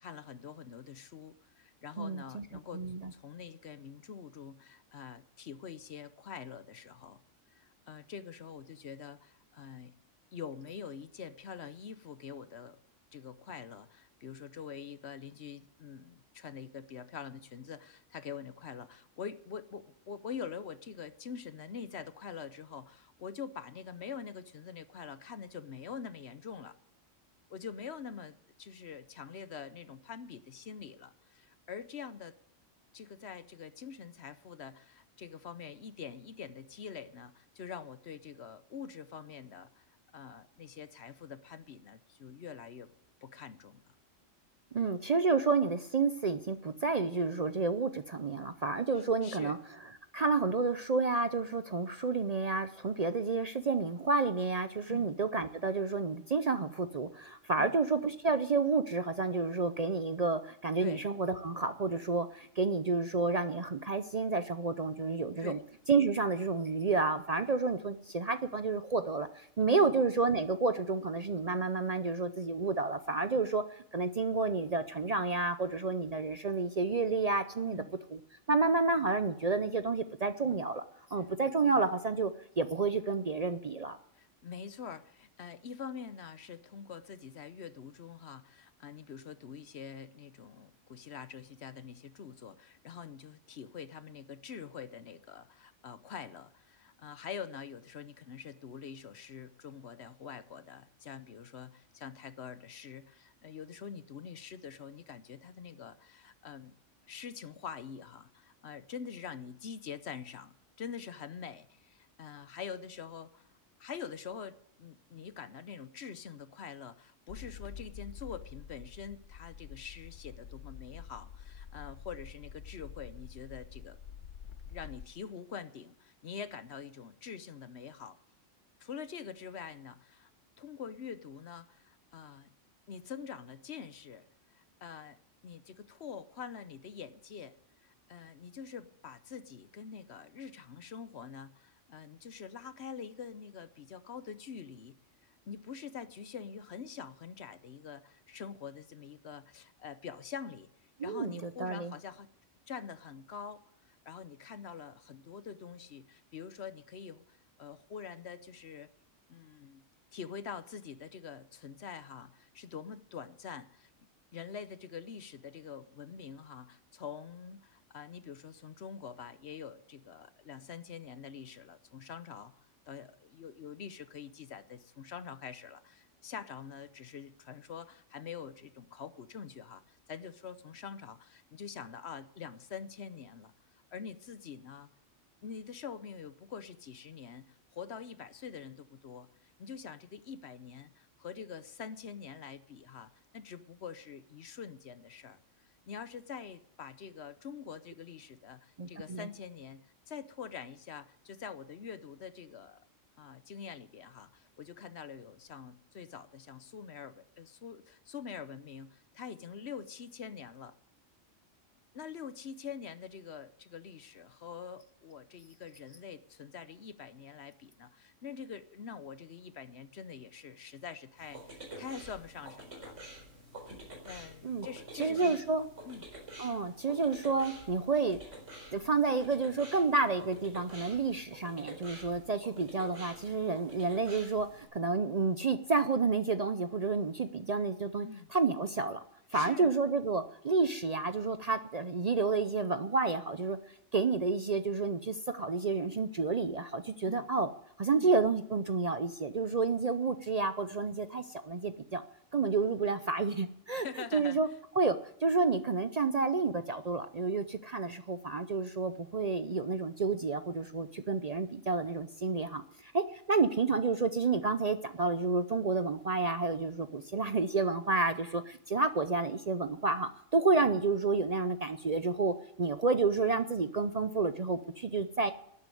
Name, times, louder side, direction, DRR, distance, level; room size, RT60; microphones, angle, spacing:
voice 1, 0.0-2.8 3.1-7.2 7.5-9.9 10.3-12.8 13.1-26.8 27.5-32.3 32.9-39.9 40.1-42.9 43.2-43.8 49.2-49.6 54.9-55.1 57.6-57.8 60.8-61.0 65.4-65.6 69.8-69.9 77.7-78.0 84.1-106.7 107.1-113.5 113.8-124.0 124.7-128.2 128.8-130.3 130.6-132.5 132.9-134.2 134.5-135.2 135.4-137.5 137.8-145.0 145.2-150.7 151.0-152.3 152.7-158.9 159.3-159.8 160.1-163.9 164.3-172.5 172.9-183.5 183.9-184.9 185.4-195.4 195.9-202.8 203.2-210.7 211.9-223.0 224.0-225.4 225.9-226.0 238.0-238.3 239.3-239.7 247.1-247.3 247.9-248.1 253.8-254.4 254.9-255.0, left 7 dB, 60° left, 14 dB, 1.0 m, -45 dB
voice 2, 2.0-2.4 2.7-3.0 44.7-49.6 50.1-65.6 65.9-77.8 78.1-78.2 78.5-80.8 81.1-84.0 151.0-151.9 198.8-199.3 224.4-224.7 225.0-225.7 226.4-228.2 228.7-239.0 239.3-243.6 243.9-247.5 247.8-252.0 252.3-253.9 254.1-254.5 254.8-275.3, right 4 dB, 40° right, 10 dB, 0.6 m, -30 dB
sound 1, 117.3-125.1, left 8 dB, 80° left, 1.2 m, -47 dB
sound 2, 221.2-234.7, right 1 dB, 75° right, 4.6 m, -49 dB
12.5 x 9.7 x 9.1 m, 0.73 s
omnidirectional pair, 1.3 m